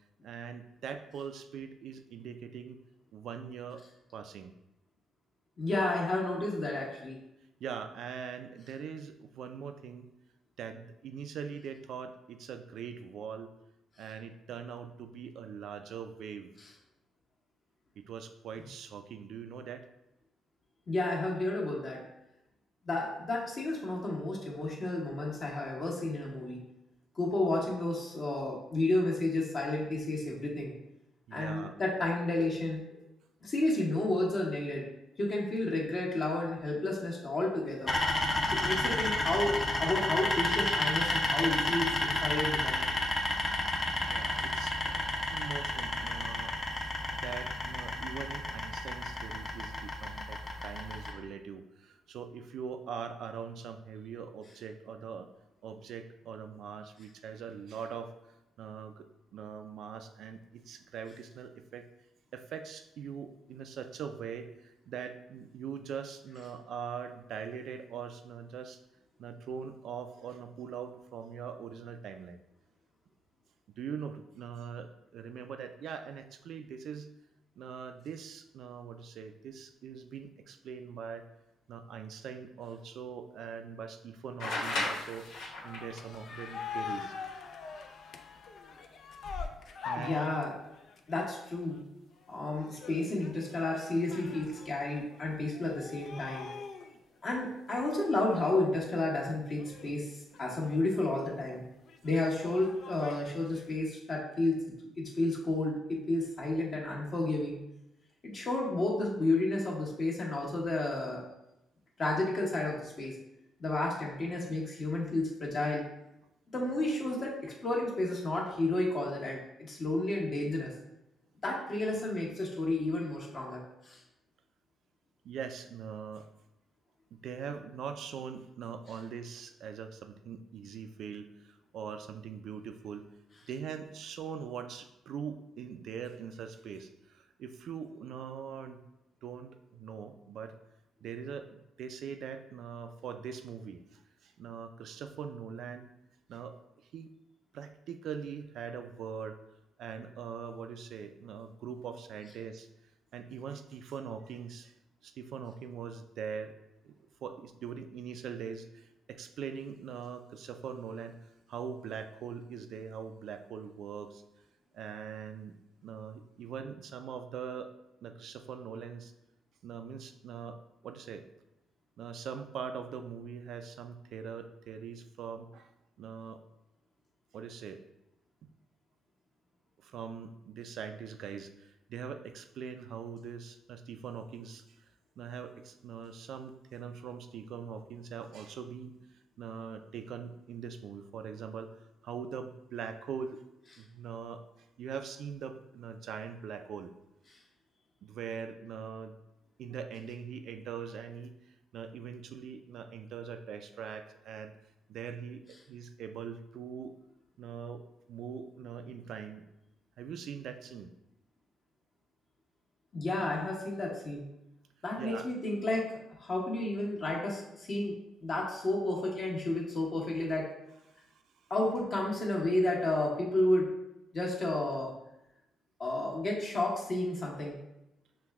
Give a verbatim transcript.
and that pulse speed is indicating one year passing. Yeah, I have noticed that actually. Yeah, and there is one more thing that initially they thought it's a great wall, and it turned out to be a larger wave. It was quite shocking. Do you know that? Yeah, I have heard about that. That that scene is one of the most emotional moments I have ever seen in a movie. Cooper watching those uh, video messages silently says everything, and Yeah, that time dilation. Seriously, no words are needed. You can feel regret, love, and helplessness all together. It makes you think how about how precious time is and how easily it's decided in life. yeah, it's emotion uh, that uh, even in Einstein's theory it is defined that time is relative. So if you are around some heavier object or the object or the mass which has a lot of uh, g- uh, mass and its gravitational effect affects you in a such a way that you just uh, are dilated or uh, just uh, thrown off or uh, pull out from your original timeline. Do you know uh, remember that? Yeah, and actually this is uh, this uh, what to say, this is being explained by uh, Einstein also and by Stephen Hawking also in their some of them theories. And Yeah, that's true. Um, space in Interstellar seriously feels scary and peaceful at the same time. And I also loved how Interstellar doesn't treat space as a beautiful all the time. They have shown uh, shows the space that feels it feels cold, it feels silent and unforgiving. It showed both the beautiness of the space and also the tragedical side of the space. The vast emptiness makes human feels fragile. The movie shows that exploring space is not heroic all the time. It's lonely and dangerous. That realism makes the story even more stronger. yes, no, they have not shown no, all this as a something easy fail or something beautiful. They have shown what's true in their inside space. If you no, don't know, but there is a they say that no, for this movie, no, Christopher Nolan, no, he practically had a word and uh, what do you say, no, group of scientists and even Stephen Hawking's Stephen Hawking was there for during initial days explaining uh, Christopher Nolan how black hole is there, how black hole works, and uh, even some of the uh, Christopher Nolan's uh, means uh, what to say. Uh, some part of the movie has some theor- theories from uh, what do you say, from these scientist guys. They have explained how this uh, Stephen Hawking's uh, have ex- uh, some theorems from Stephen Hawking's have also been uh, taken in this movie. For example, how the black hole. Uh, you have seen the uh, giant black hole where uh, in the ending he enters and he uh, eventually uh, enters a test track and there he is able to uh, move uh, in time. Have you seen that scene? Yeah, I have seen that scene. That makes Yeah, me think like, how could you even write a s- scene that so perfectly and shoot it so perfectly that output comes in a way that uh, people would just uh, uh, get shocked seeing something.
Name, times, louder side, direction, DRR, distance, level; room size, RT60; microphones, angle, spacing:
voice 1, 0.2-2.8 3.1-3.8 4.1-4.5 7.6-10.1 10.6-13.5 14.0-16.5 18.0-19.9 31.3-31.8 44.1-46.5 47.1-55.3 55.6-58.1 58.6-61.9 62.3-68.8 69.2-72.4 73.8-77.1 77.6-81.3 81.7-87.1 89.8-90.2 99.9-100.0 125.2-126.3 127.1-133.0 133.5-138.8 139.2-140.6 141.0-145.9 146.3-146.5 146.9-147.1 147.5-149.4 149.8-152.7 153.1-154.7 155.0-156.5 156.8-161.2 161.5-164.2 164.7-165.6 165.8-167.7 168.0-169.1 169.6-170.6 170.8-171.2 172.0-175.7 176.0-176.4 177.3-177.8 178.4-178.5 179.8-184.8 185.2-191.7 192.0-193.4 193.8-194.4 194.8-196.9 198.0-199.1 199.6-201.3 201.7-204.5 204.9-205.4 205.7-206.9 207.4-207.8 208.1-209.5 210.0-210.9 215.0-215.3, right 7 dB, 75° right, 8 dB, 0.4 m, -42 dB
voice 2, 5.6-7.2 20.9-22.0 22.8-26.6 27.1-30.7 31.3-32.8 33.4-34.9 35.2-37.9 38.5-42.9 89.9-90.6 91.1-91.8 92.3-96.5 97.2-101.6 102.0-104.6 105.0-107.6 108.2-111.2 112.0-113.2 113.6-115.8 116.5-119.4 119.7-120.7 121.4-124.0 212.9-214.3 214.8-215.9 216.2-217.9 218.2-220.5 221.5-223.7 224.1-224.9 225.8-227.6, left 2 dB, 45° left, -3 dB, 1.3 m, -31 dB
sound 1, 37.9-51.1, left 1 dB, 20° left, 0.7 m, -31 dB
folding paper, 84.4-85.9 87.8-87.9 89.1-89.5, left 2 dB, 85° left, 1.3 m, -34 dB
sound 2, 85.3-91.8 92.5-97.0 97.5-97.6 97.9-98.0 98.7-99.0 99.5-101.1 101.8-103.7, left 5 dB, 60° left, 0.4 m, -44 dB
5.9 x 2.2 x 3.5 m, 0.89 s
cardioid pair, 90°, 0 cm